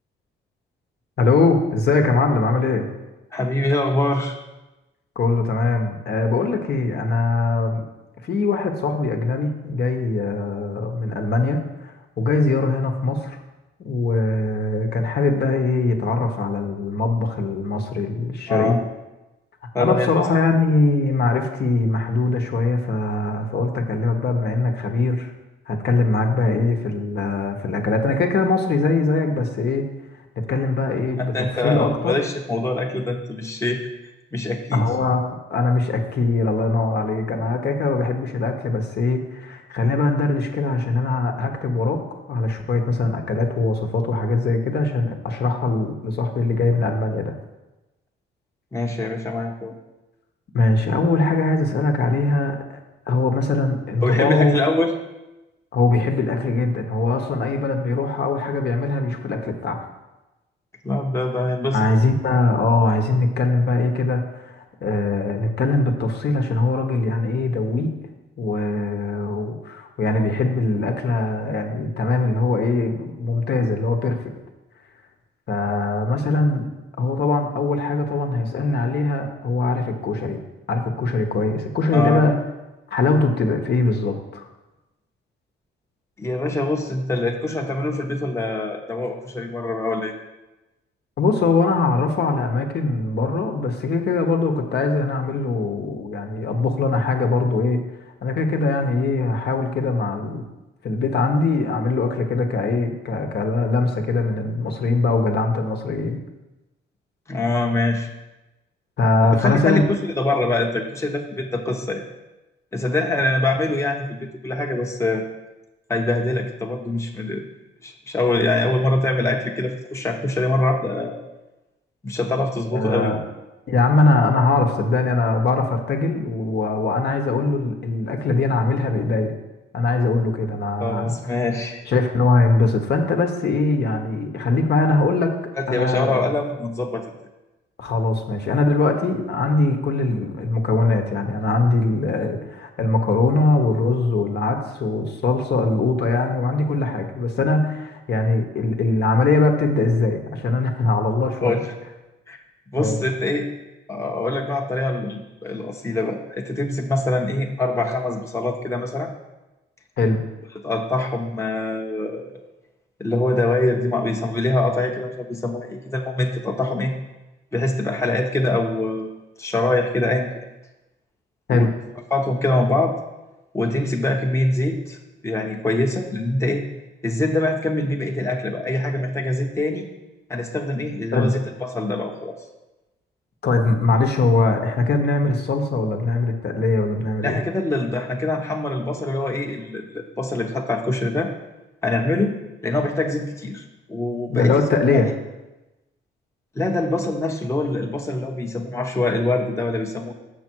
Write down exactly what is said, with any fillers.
الو، ازيك يا معلم؟ عامل ايه؟ حبيبي، ايه الاخبار؟ كله تمام. أه بقول لك ايه، انا في واحد صاحبي اجنبي جاي أه من المانيا، وجاي زياره هنا في مصر، وكان حابب بقى ايه يتعرف على المطبخ المصري الشرقي. اه. انا يلا بينا بصراحه اصلا. يعني معرفتي محدوده شويه، ف... فقلت اكلمك بقى بما انك خبير. هتكلم معاك بقى ايه في ال... في الاكلات. انا كده كده مصري زي زيك، بس ايه نتكلم بقى ايه انت بتفصيل اكتر. مالكش في موضوع الاكل ده، انت مش ايه، مش اكيل. هو انا مش اكيل، الله ينور عليك. انا كده كده ما بحبش الاكل، بس ايه خلينا بقى ندردش كده، عشان انا هكتب وراك على شويه مثلا اكلات ووصفات وحاجات زي كده عشان اشرحها لصاحبي اللي جاي من المانيا ده. ماشي يا باشا، معاك اهو. ماشي. اول حاجه عايز اسالك عليها، هو مثلا هو بيحب الاكل انطباعه. الاول؟ هو بيحب الاكل جدا. هو اصلا اي بلد بيروحها اول حاجه بيعملها بيشوف الاكل بتاعها. لا، ده ده هينبسط. عايزين بقى اه عايزين نتكلم بقى ايه كده. آه نتكلم بالتفصيل عشان هو راجل يعني ايه دويق و... و- ويعني بيحب الأكلة، يعني تمام، اللي هو ايه ممتاز، اللي هو بيرفكت. فمثلا هو طبعا أول حاجة طبعا هيسألني عليها، هو عارف الكشري. عارف الكشري كويس. الكشري ده اه بقى حلاوته بتبقى في ايه بالظبط؟ يا باشا، بص، انت الكشري هتعمله في البيت ولا تبقى كشري بره بقى ولا ايه؟ بص، هو انا هعرفه على اماكن بره، بس كده كده برضه كنت عايز انا اعمل له، يعني اطبخ له انا حاجه برضه ايه. انا كده كده يعني ايه هحاول كده مع ال- في البيت عندي اعمل له اكل كده كايه ك- كلمسه كده من المصريين بقى وجدعنه المصريين. اه ماشي. ف- خلي خلي فمثلا الكشري ده بره بقى، انت الكشري ده في البيت ده قصه يعني. بس ده انا بعمله يعني في البيت وكل حاجه، بس آه، هيبهدلك انت برضه، مش مش مش اول يعني اول مره تعمل اكل كده فتخش على الكشري مره واحده، مش هتعرف تظبطه قوي. آه، يا عم انا انا هعرف، صدقني انا بعرف ارتجل و... وانا عايز اقول له ال- الاكله دي انا عاملها بايديا. انا عايز اقول له كده انا خلاص ماشي. شايف ان هو هينبسط. فانت بس ايه يعني خليك معايا، انا هقول لك هات يا باشا ورقة انا. وقلم ونظبط الدنيا. خلاص ماشي. انا دلوقتي عندي كل المكونات، يعني انا عندي ال- المكرونه والرز والعدس والصلصه القوطه يعني، وعندي كل حاجه. بس انا يعني ال- العمليه بقى بتبدا ازاي عشان انا على الله قول. شويه. بص ماشي. انت ايه، اقول لك بقى على الطريقة ال- الأصيلة بقى. انت تمسك مثلا ايه اربع خمس بصلات كده مثلا، حلو. وتقطعهم آه، اللي هو دواير دي، ما بيسموا ليها قطعية كده، مش عارف بيسموها ايه كده. المهم انت تقطعهم ايه بحيث تبقى حلقات كده او آه، شرايح كده ايا كان، حلو. وتقطعهم كده من بعض. وتمسك بقى كمية زيت يعني كويسة، لأن أنت إيه، الزيت ده بقى هتكمل بيه بقية الأكل بقى. أي حاجة محتاجة زيت تاني هنستخدم إيه اللي هو حلو. زيت البصل ده بقى وخلاص. طيب معلش، هو احنا كده بنعمل الصلصه ولا بنعمل التقليه ولا بنعمل لا احنا ايه؟ كده ال- احنا كده هنحمر البصل اللي هو إيه ال- ال- البصل اللي بيتحط على الكشري ده، هنعمله لأن هو بيحتاج زيت كتير، ده وبقية اللي هو الزيت بقى إيه. التقليه. لا ده البصل نفسه اللي هو ال- البصل اللي هو بيسموه، معرفش هو الورد ده ولا بيسموه إيه.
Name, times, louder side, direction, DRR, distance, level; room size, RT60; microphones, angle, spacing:
voice 1, 1.2-2.8 5.2-7.8 8.2-13.4 13.8-18.8 19.8-25.3 25.7-29.8 30.5-32.1 34.7-47.3 50.5-52.8 53.1-54.6 55.7-59.8 61.7-67.9 68.4-74.3 75.5-76.7 77.0-80.4 80.7-82.3 82.9-84.5 91.2-97.8 98.2-100.4 100.8-106.2 109.0-109.8 122.7-123.2 123.7-129.3 129.7-131.2 131.9-135.4 135.7-136.2 137.8-151.6 152.7-153.0 160.0-160.2 171.5-171.7 181.1-181.3 183.4-187.4 194.3-195.1, left 3 dB, 55° left, 4 dB, 1.1 m, -21 dB
voice 2, 3.3-4.3 18.5-18.8 19.7-20.1 31.2-33.9 34.3-34.8 48.7-49.7 54.0-54.9 60.8-61.9 81.9-82.2 86.2-90.1 107.3-108.1 109.3-112.0 112.7-115.2 115.9-117.4 117.8-121.2 122.0-123.1 130.8-131.8 135.6-137.0 151.4-151.7 152.3-152.4 152.7-153.5 153.9-159.1 160.6-162.2 163.0-167.0 167.5-169.1 169.4-170.3 171.5-171.7 172.1-172.9 173.5-175.0 175.2-176.6 177.0-179.9 180.3-182.3 187.2-191.3 191.8-192.4 192.6-194.6 194.9-195.0 196.5-200.1, left 2 dB, 15° left, 1 dB, 1.0 m, -24 dB
6.9 x 6.0 x 4.6 m, 1.0 s
cardioid pair, 90°, 20 cm